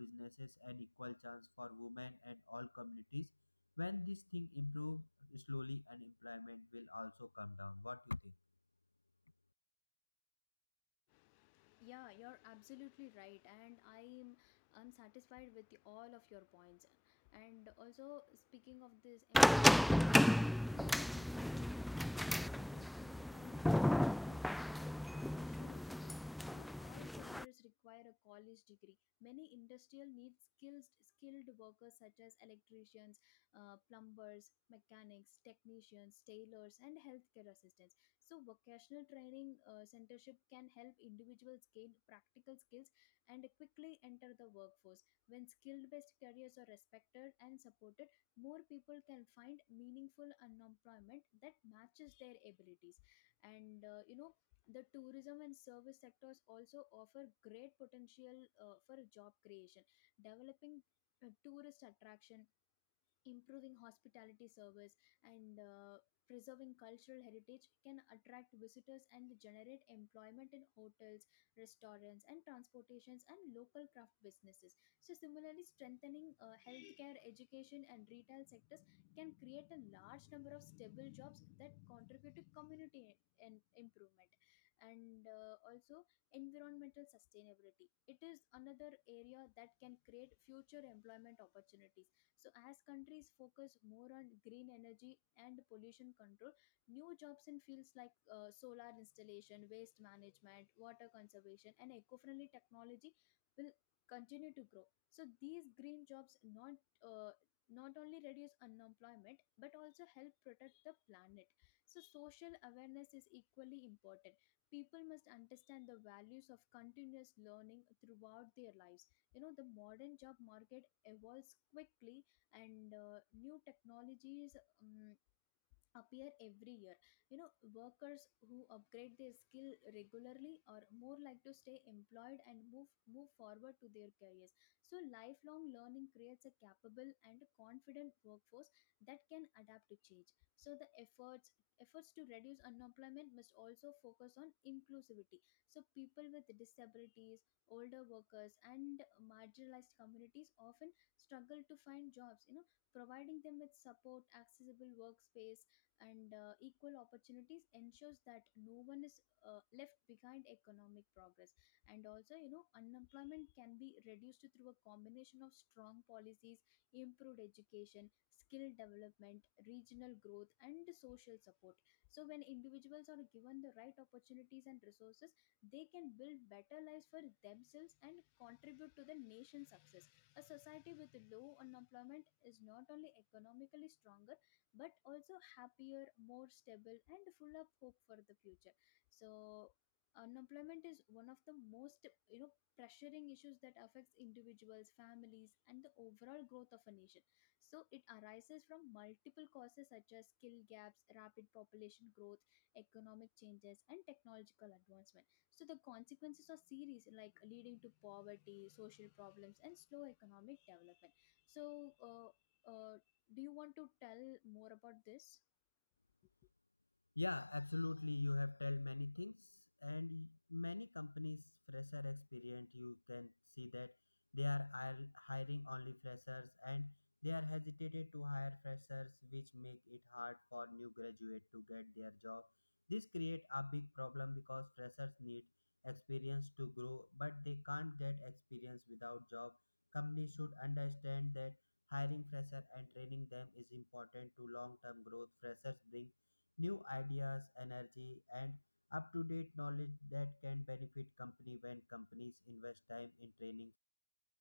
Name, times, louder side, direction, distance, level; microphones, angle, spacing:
voice 1, 0.0-3.3 3.8-8.3 217.2-224.0 224.3-227.0 227.2-232.5 232.9-235.5 235.8-239.6 239.9-241.6 241.9-246.1 246.6-248.6 248.9-253.8, left 3 dB, 80° left, 6.1 m, -45 dB
voice 2, 11.1-30.9 31.2-54.3 54.6-60.8 61.2-62.5 63.2-103.8 104.1-107.4 107.7-125.2 125.9-140.2 140.6-141.5 141.8-147.4 147.7-152.7 152.9-168.1 168.5-189.7 190.1-212.4 212.6-213.0 213.3-215.4, left 31 dB, 45° left, 4.7 m, -56 dB
sound 1, 19.3-27.4, left 1 dB, 5° left, 0.9 m, -34 dB
figure-of-eight pair, 90°, 0 cm